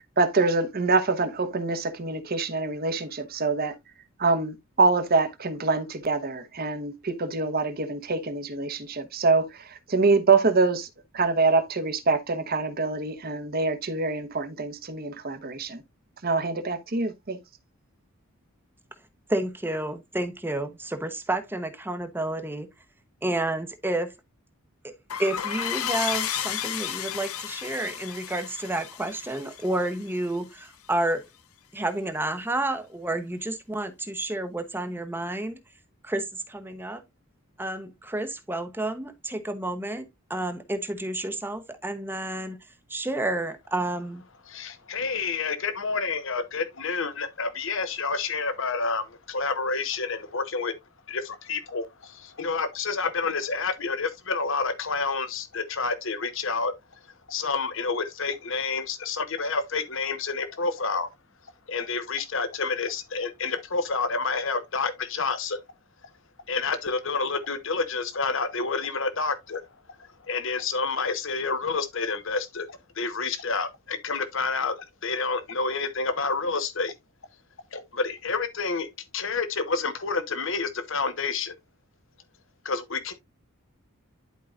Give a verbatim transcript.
but there's a, enough of an openness, a communication, and a relationship so that um, all of that can blend together, and people do a lot of give and take in these relationships. So to me, both of those kind of add up to respect and accountability, and they are two very important things to me in collaboration. And I'll hand it back to you. Thanks. Thank you. Thank you. So respect and accountability. And if if you have something that you would like to share in regards to that question, or you are having an aha, or you just want to share what's on your mind, Chris is coming up. Um, Chris, welcome. Take a moment, um, introduce yourself, and then share. Um, Hey, uh, good morning, uh, good noon. Uh, but yes, y'all sharing about um, collaboration and working with different people. You know, I've, since I've been on this app, you know, there's been a lot of clowns that try to reach out. Some, you know, with fake names. Some people have fake names in their profile, and they've reached out to me. This in, in their profile, they might have Doctor Johnson, and after doing a little due diligence, found out they weren't even a doctor. And then some might say they're a real estate investor. They've reached out and come to find out they don't know anything about real estate. But everything, character, what's important to me is the foundation. Because we can't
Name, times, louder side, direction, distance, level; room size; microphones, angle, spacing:
voice 1, 0.2-3.7 4.2-10.9 11.1-15.8 16.2-17.4, right 3 dB, 45° right, 1.0 m, -25 dB
voice 2, 19.3-22.7 23.2-24.1 24.8-31.2 31.7-35.6 36.0-37.0 37.6-42.6 42.9-44.2, right 1 dB, 10° right, 0.8 m, -30 dB
sound 1, 25.1-30.4, left 10 dB, 85° left, 0.7 m, -33 dB
voice 3, 44.5-50.7 51.1-56.7 57.3-61.1 61.7-65.6 66.5-69.6 70.3-72.7 73.0-74.8 75.0-76.9 77.7-78.9 79.1-81.5 82.6-83.1, left 4 dB, 60° left, 1.0 m, -29 dB
11.5 x 4.6 x 2.4 m
head